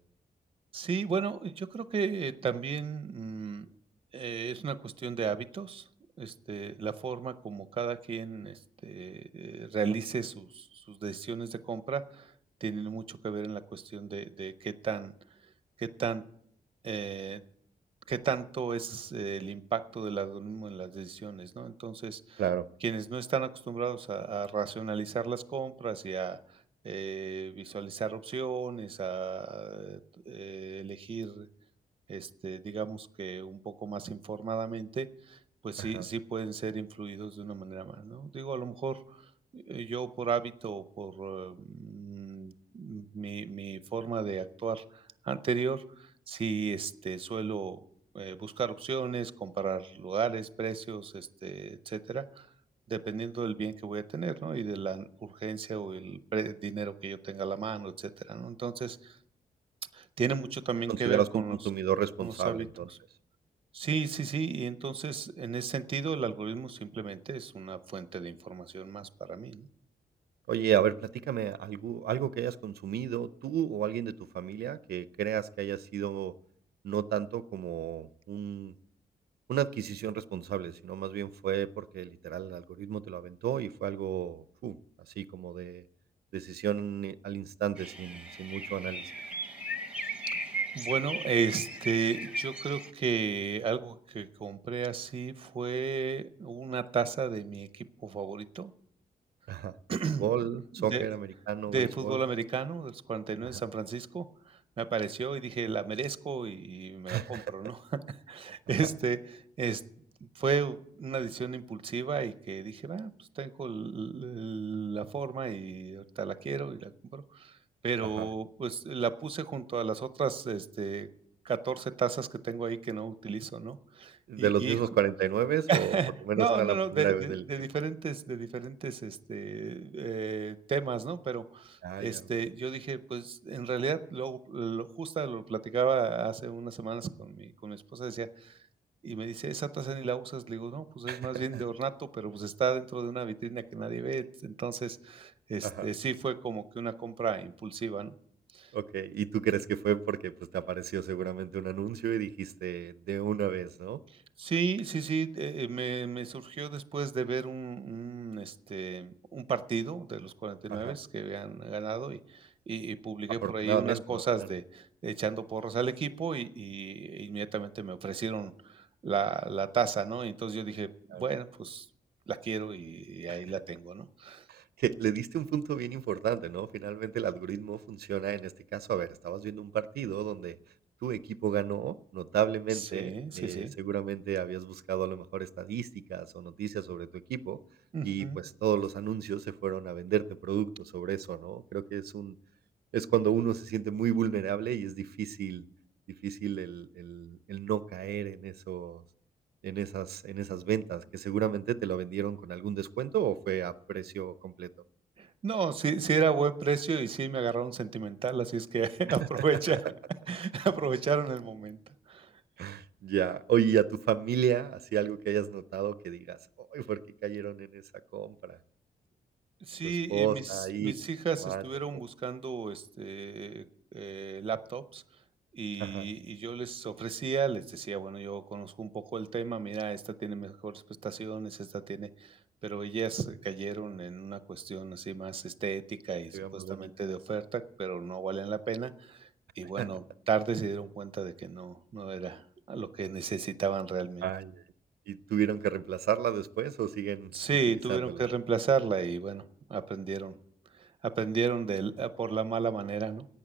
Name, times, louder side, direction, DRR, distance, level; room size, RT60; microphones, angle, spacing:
voice 1, 0.7-3.7 4.1-5.8 6.2-12.3 12.6-15.1 15.8-16.2 16.8-17.4 18.1-22.4 22.8-26.4 26.8-30.0 30.3-31.5 32.1-39.0 39.5-47.8 48.1-52.5 52.9-59.2 59.9-61.6 62.2-62.7 63.7-69.7 90.7-98.7 99.9-100.3 100.8-101.1 101.7-109.8 110.4-117.6 117.8-121.1 121.4-124.8 125.7-138.6 139.0-148.1 148.5-148.7 154.1-170.9 171.2-171.9 172.3-174.4 182.7-183.7 187.9-188.4 205.2-209.8 210.3-211.8 212.1-212.3 219.7-223.7 223.9-225.0 225.5-239.3 239.6-244.3 247.3-249.4 249.7-250.4 250.7-253.3, right 6 dB, 35° right, 13 dB, 0.6 m, -34 dB
voice 2, 60.9-62.9 70.5-76.3 76.8-78.7 79.5-84.8 85.2-85.8 86.3-89.0 99.5-99.7 100.1-102.2 107.1-107.5 118.2-118.3 124.3-126.0 126.3-127.4 131.8-132.2 141.1-141.6 145.6-145.9 148.7-154.0 160.7-161.0 163.4-164.2 171.1-171.2 173.3-173.4 174.5-180.6 181.0-187.6 188.0-192.3 192.9-195.6 196.2-199.0 199.6-204.7 209.4-209.5 212.6-217.8 218.1-218.6 219.8-220.9 221.4-221.6 225.8-226.1 236.3-236.9 239.8-239.9 244.2-244.6 245.1-247.3 247.9-248.2, right 10 dB, 80° right, 15 dB, 0.5 m, -32 dB
sound 1, 87.8-92.9, right 2 dB, 5° right, 0.9 m, -37 dB
11.0 x 8.6 x 8.8 m, 0.67 s
wide cardioid pair, 180°, 16 cm